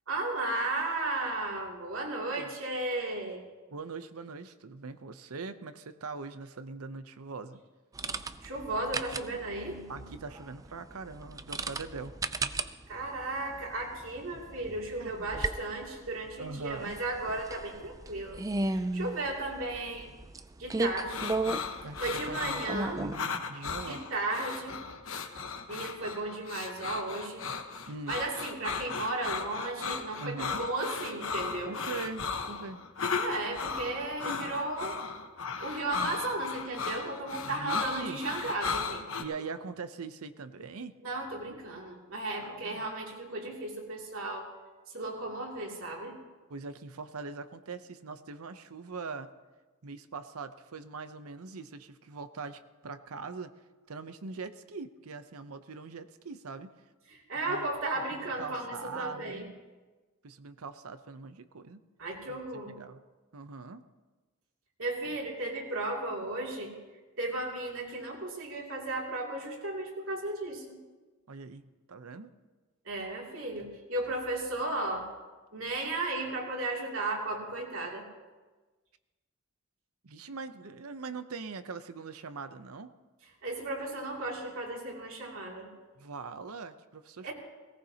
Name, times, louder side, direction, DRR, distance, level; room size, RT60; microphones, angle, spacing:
voice 1, 0.1-3.4 8.0-8.2 8.4-10.1 12.9-20.1 20.6-21.3 22.0-23.0 23.8-24.8 25.7-27.5 28.1-31.7 33.2-35.0 35.6-39.1 41.0-44.5 44.9-46.2 57.1-59.5 62.0-62.7 64.8-66.8 67.2-70.8 72.8-75.1 75.5-78.1 83.4-85.7 87.2-87.3, right 2 dB, 65° right, -1 dB, 2.8 m, -35 dB
voice 2, 3.7-7.6 9.9-12.1 14.9-15.5 16.4-17.0 21.8-24.0 27.9-28.2 30.2-30.6 31.7-32.8 37.4-38.2 39.2-40.9 42.4-42.9 46.5-49.3 49.8-53.5 53.9-56.7 57.4-57.7 58.1-59.4 60.2-61.8 62.3-63.0 63.3-63.8 65.0-65.1 71.3-72.3 80.0-82.9 86.0-87.3, right 4 dB, 85° right, 11 dB, 0.7 m, -42 dB
sound 1, 8.0-23.2, right 2 dB, 15° right, 0.3 m, -36 dB
sound 2, 21.1-39.2, left 5 dB, 65° left, 1.1 m, -36 dB
18.0 x 18.0 x 2.9 m, 1.3 s
head